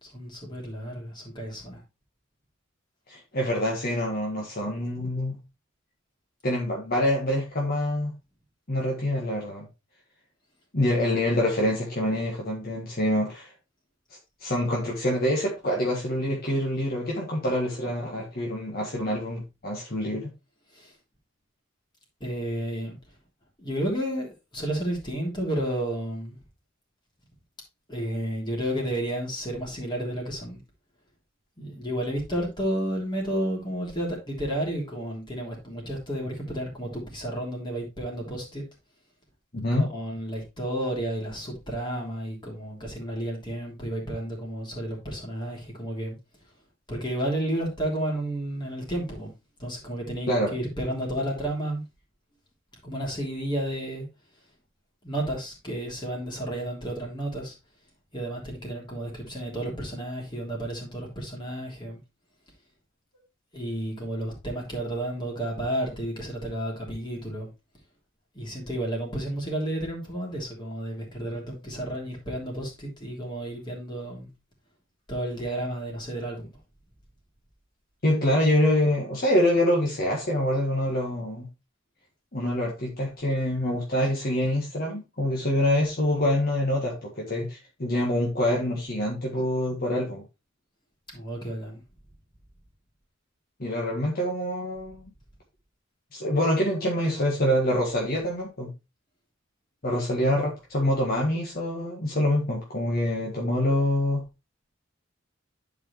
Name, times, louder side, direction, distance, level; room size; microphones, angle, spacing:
voice 1, 0.0-1.8 20.7-20.9 22.2-23.0 23.6-26.4 27.9-30.6 31.6-38.6 39.7-46.2 46.9-49.3 49.6-51.8 52.8-54.0 55.0-57.5 58.1-62.0 63.5-67.5 68.3-74.3 75.1-76.5 91.1-91.8, right 1 dB, 25° left, 3.2 m, -32 dB
voice 2, 3.1-5.4 6.4-8.1 8.7-9.7 10.7-13.5 14.4-20.3 39.5-39.9 50.3-50.5 78.0-81.5 82.3-90.2 93.6-95.0 96.1-98.7 99.8-104.2, left 1 dB, 50° left, 1.6 m, -26 dB
11.0 x 4.9 x 3.1 m
head